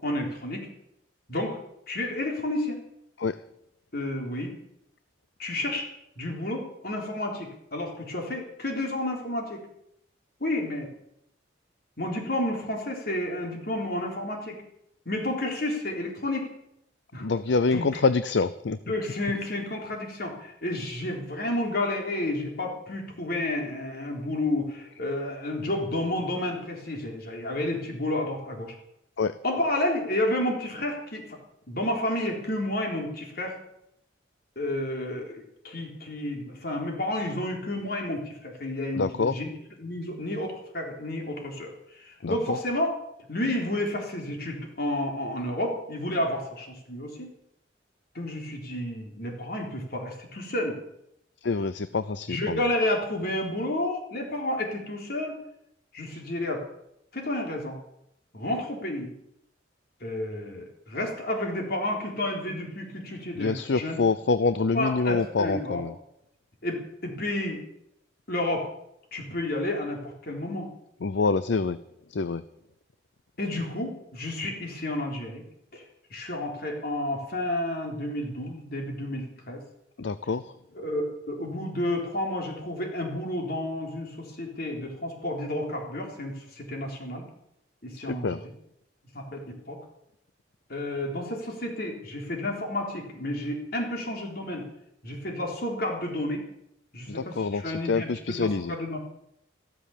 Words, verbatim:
en électronique, donc tu es électronicien. Oui. Euh, oui. Tu cherches du boulot en informatique, alors que tu as fait que deux ans en informatique. Oui, mais mon diplôme français, c'est un diplôme en informatique. Mais ton cursus, c'est électronique. Donc il y avait une Donc, contradiction. donc c'est c'est une contradiction. Et j'ai vraiment galéré. J'ai pas pu trouver un, un boulot, euh, un job dans mon domaine précis. J'ai- j'ai- Il y avait des petits boulots à droite, à gauche. Ouais. En parallèle, il y avait mon petit frère qui, enfin, dans ma famille, il n'y a que moi et mon petit frère euh, qui, qui, enfin, mes parents, ils ont eu que moi et mon petit frère. Il y a une- D'accord. J'ai ni, ni autre frère, ni autre sœur. Donc D'accord. forcément, lui, il voulait faire ses études en, en- en Europe, il voulait avoir sa chance lui aussi. Donc je me suis dit, les parents, ils ne peuvent pas rester tout seuls. C'est vrai, c'est pas facile Je quand même. galérais à trouver un boulot, les parents étaient tout seuls. Je me suis dit, Léa, fais-toi une raison, rentre au pays, euh, reste avec des parents qui t'ont élevé depuis que tu Bien étais sûr, jeune, faut, faut rendre le pas minimum aux être parents un quand même. grand. Et, et puis, l'Europe, tu peux y aller à n'importe quel moment. Voilà, c'est vrai, c'est vrai. Et du coup, je suis ici en Algérie. Je suis rentré en fin deux mille douze, début deux mille treize. D'accord. Euh, au bout de trois mois, j'ai trouvé un boulot dans une société de transport d'hydrocarbures. C'est une société nationale ici en Super. Algérie. Ça s'appelle Epoch. Euh, dans cette société, j'ai fait de l'informatique, mais j'ai un peu changé de domaine. J'ai fait de la sauvegarde de données. Je ne sais pas D'accord, si donc tu as une c'était idée un un peu petit peu de la spécialisé. sauvegarde de données.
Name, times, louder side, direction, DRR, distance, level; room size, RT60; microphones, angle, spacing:
voice 1, 0.0-0.7 1.3-1.6 1.9-2.8 3.9-4.5 5.4-5.9 6.2-9.6 10.4-10.9 12.0-14.6 15.1-16.5 17.1-17.2 17.7-18.0 18.9-28.7 29.4-31.4 31.7-33.6 34.6-39.5 39.8-41.7 42.0-43.0 43.3-47.3 48.1-50.8 52.3-55.4 55.9-56.6 57.1-57.8 58.3-59.1 60.0-64.0 64.7-65.8 66.6-67.6 68.3-68.7 69.1-70.7 73.4-75.4 75.7-75.8 76.1-79.6 80.7-81.0 81.3-87.2 87.8-88.5 89.1-89.8 90.7-94.7 95.0-96.4 96.9-99.0, left 1 dB, 50° left, 1 dB, 3.9 m, -31 dB
voice 2, 17.2-18.8 29.2-29.3 38.9-39.3 42.2-42.6 51.4-52.6 63.4-65.9 71.0-71.8 72.1-72.4 80.0-80.4 88.0-88.4 97.1-98.7, left 4 dB, 65° left, 14 dB, 0.6 m, -26 dB
14.5 x 13.5 x 7.3 m, 0.79 s
head